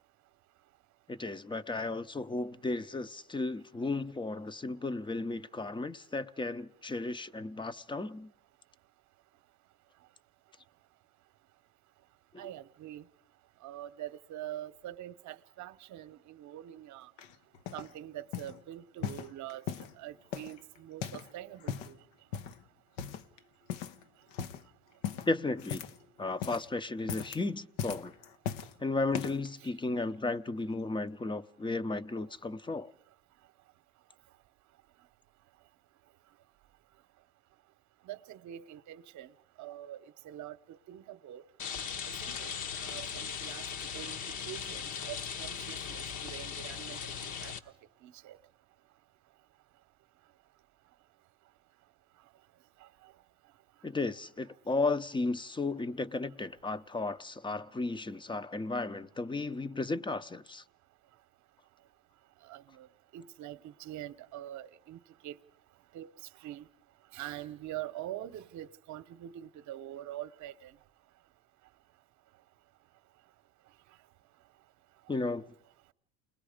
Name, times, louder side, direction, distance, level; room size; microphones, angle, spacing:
voice 1, 1.1-8.3 25.2-25.8 26.2-28.1 28.8-32.9 53.8-60.6 75.1-75.4, left 3 dB, 10° left, 0.7 m, -34 dB
voice 2, 12.4-13.0 13.6-17.1 17.7-19.6 20.0-22.0 29.6-29.7 38.0-39.3 39.6-40.0 40.2-41.4 42.2-42.5 42.8-43.6 43.9-44.2 44.4-47.1 47.4-47.5 48.0-48.4 62.4-62.9 63.1-65.4 65.9-66.1 66.4-66.7 67.1-70.7, right 13 dB, 50° right, 1.0 m, -44 dB
sound 1, 17.2-17.9 18.3-18.6 19.0-20.0 20.3-21.3 21.6-22.0 22.3-22.6 23.0-23.4 23.7-24.0 24.3-24.6 25.0-26.1 26.3-26.7 27.0-27.4 27.8-28.7 29.1-29.5 30.1-30.2, left 8 dB, 75° left, 1.2 m, -38 dB
Rain, 41.6-47.6, left 7 dB, 50° left, 1.5 m, -39 dB
29.0 x 20.5 x 5.1 m
supercardioid pair, 100°, 38 cm